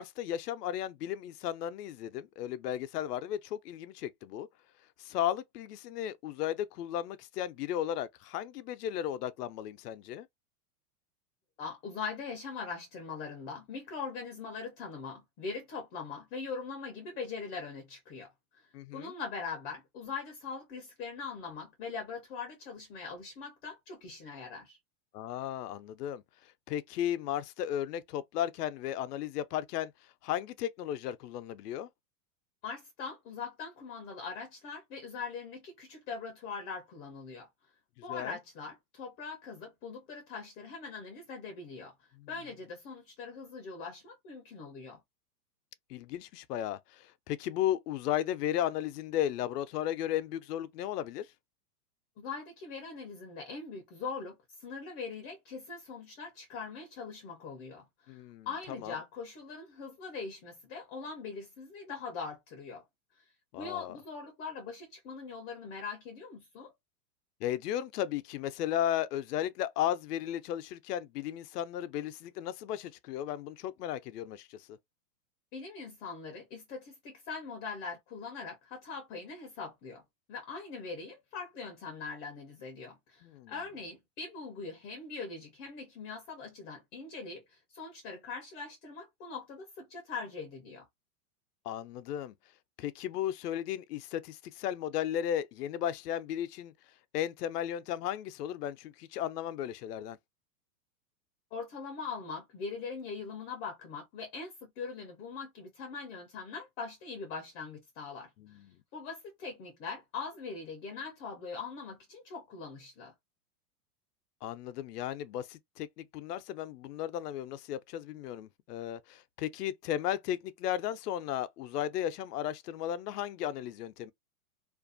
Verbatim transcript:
Aslında yaşam arayan bilim insanlarını izledim. Öyle bir belgesel vardı ve çok ilgimi çekti bu. Sağlık bilgisini uzayda kullanmak isteyen biri olarak hangi becerilere odaklanmalıyım sence? Da uzayda yaşam araştırmalarında mikroorganizmaları tanıma, veri toplama ve yorumlama gibi beceriler öne çıkıyor. Hı hı. Bununla beraber uzayda sağlık risklerini anlamak ve laboratuvarda çalışmaya alışmak da çok işine yarar. Aa, anladım. Peki Mars'ta örnek toplarken ve analiz yaparken hangi teknolojiler kullanılabiliyor? Mars'ta uzaktan kumandalı araçlar ve üzerlerindeki küçük laboratuvarlar kullanılıyor. Bu Güzel. araçlar toprağa kazıp buldukları taşları hemen analiz edebiliyor. Böylece Hmm, de sonuçlara hızlıca ulaşmak mümkün oluyor. İlginçmiş bayağı. Peki bu uzayda veri analizinde laboratuvara göre en büyük zorluk ne olabilir? Uzaydaki veri analizinde en büyük zorluk sınırlı veriyle kesin sonuçlar çıkarmaya çalışmak oluyor. Hmm, tamam. Ayrıca koşulların hızlı değişmesi de olan belirsizliği daha da arttırıyor. Bu, yol, bu Aa. zorluklarla başa çıkmanın yollarını merak ediyor musun? Ya, ediyorum tabii ki. Mesela özellikle az veriyle çalışırken bilim insanları belirsizlikle nasıl başa çıkıyor? Ben bunu çok merak ediyorum açıkçası. Bilim insanları istatistiksel modeller kullanarak hata payını hesaplıyor ve aynı veriyi farklı yöntemlerle analiz ediyor. Hımm. Örneğin bir bulguyu hem biyolojik hem de kimyasal açıdan inceleyip sonuçları karşılaştırmak bu noktada sıkça tercih ediliyor. Anladım. Peki bu söylediğin istatistiksel modellere yeni başlayan biri için en temel yöntem hangisi olur? Ben çünkü hiç anlamam böyle şeylerden. Ortalama almak, verilerin yayılımına bakmak ve en sık görüleni bulmak gibi temel yöntemler başta iyi bir başlangıç sağlar. Hımm. Bu basit teknikler az veriyle genel tabloyu anlamak için çok kullanışlı. Anladım. Yani basit teknik bunlarsa ben bunları da anlamıyorum. Nasıl yapacağız bilmiyorum. Eee, peki temel tekniklerden sonra uzayda yaşam araştırmalarında hangi analiz yöntemi?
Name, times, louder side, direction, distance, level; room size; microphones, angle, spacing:
voice 1, 0.0-4.5 5.0-10.3 18.7-19.1 25.1-26.2 26.7-29.9 30.2-31.9 38.1-38.4 42.2-42.3 45.9-51.3 58.1-58.5 58.8-58.9 63.5-63.9 67.4-74.8 83.2-83.5 91.6-92.3 92.8-96.7 97.1-100.2 108.4-108.7 114.4-124.1, left 11 dB, 85° left, 0.6 m, -35 dB
voice 2, 11.6-18.6 18.9-24.8 32.6-37.5 38.0-45.0 52.2-58.2 58.5-62.8 63.2-66.7 75.5-80.0 80.3-90.9 101.5-108.6 108.9-113.1, left 5 dB, 20° left, 0.5 m, -42 dB
2.5 x 2.3 x 2.4 m
hypercardioid pair, 140°, 46 cm